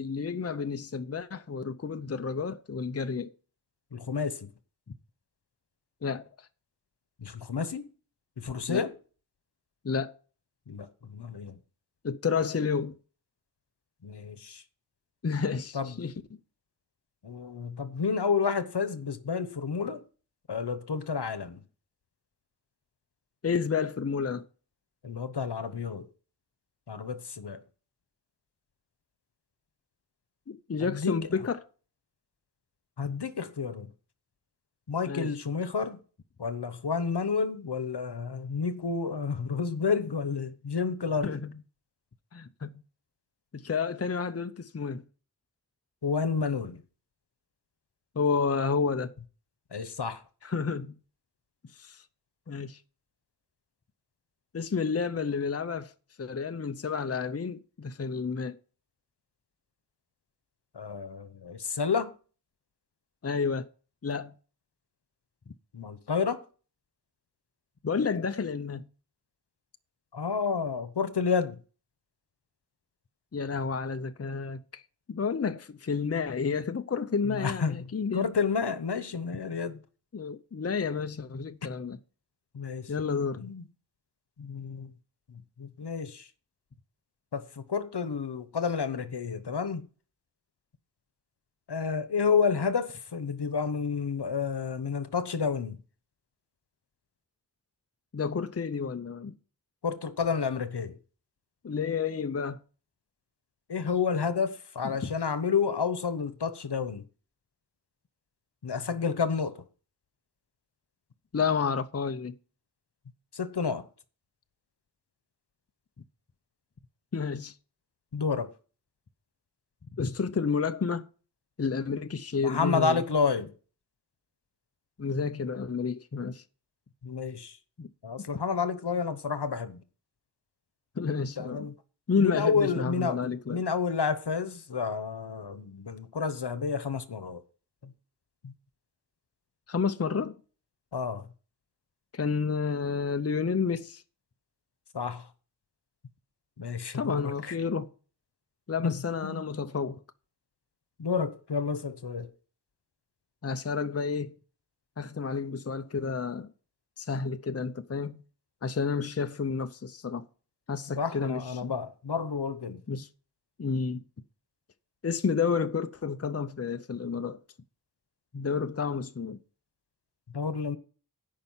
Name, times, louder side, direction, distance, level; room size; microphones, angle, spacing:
voice 1, 0.0-3.3 6.0-6.3 8.7-8.8 9.8-10.1 12.0-13.0 15.2-16.1 23.4-24.5 30.5-31.7 35.1-35.3 41.2-41.5 42.3-42.7 43.5-45.0 48.2-49.1 50.4-51.0 51.8-52.0 52.5-52.8 54.5-55.9 56.2-58.6 63.2-63.7 64.0-64.3 65.5-65.6 67.8-68.9 73.3-74.8 75.1-78.3 80.1-82.0 82.9-83.4 98.1-99.4 101.6-102.6 104.8-105.1 111.3-112.3 117.1-117.5 119.9-121.1 121.6-123.0 125.0-126.4 127.8-127.9 131.0-131.7 132.1-133.6 139.7-140.4 142.1-144.0 146.9-147.9 148.7-150.0 153.4-154.4 155.0-156.5 157.0-158.2 158.6-160.2 160.7-161.7 162.9-163.1 163.6-164.0 165.0-167.4 168.3-169.4, left 5 dB, 40° left, 0.7 m, -30 dB
voice 2, 3.9-4.5 7.2-7.9 8.4-8.9 10.7-11.6 14.0-14.6 15.7-16.0 17.2-20.0 20.5-21.6 25.0-26.1 26.9-27.6 30.9-31.2 33.0-33.9 34.9-36.0 36.4-41.3 46.0-46.8 49.7-50.2 60.7-62.1 65.7-66.4 70.1-71.6 77.3-77.8 78.1-79.8 81.6-81.7 82.5-82.9 83.4-83.6 84.4-84.9 85.3-86.3 87.3-89.9 91.7-95.8 99.8-101.0 103.7-107.0 108.6-109.6 113.3-113.9 118.1-118.5 122.4-123.5 127.0-127.6 128.0-129.8 131.4-131.7 132.2-137.4 137.8-137.9 138.4-138.5 140.9-141.3 144.9-145.3 146.6-147.6 148.8-149.0 149.2-149.4 151.0-152.3 161.0-162.8 170.3-170.8, left 5 dB, 85° left, 1.1 m, -30 dB
13.5 x 5.5 x 5.6 m
wide cardioid pair, 65°, 39 cm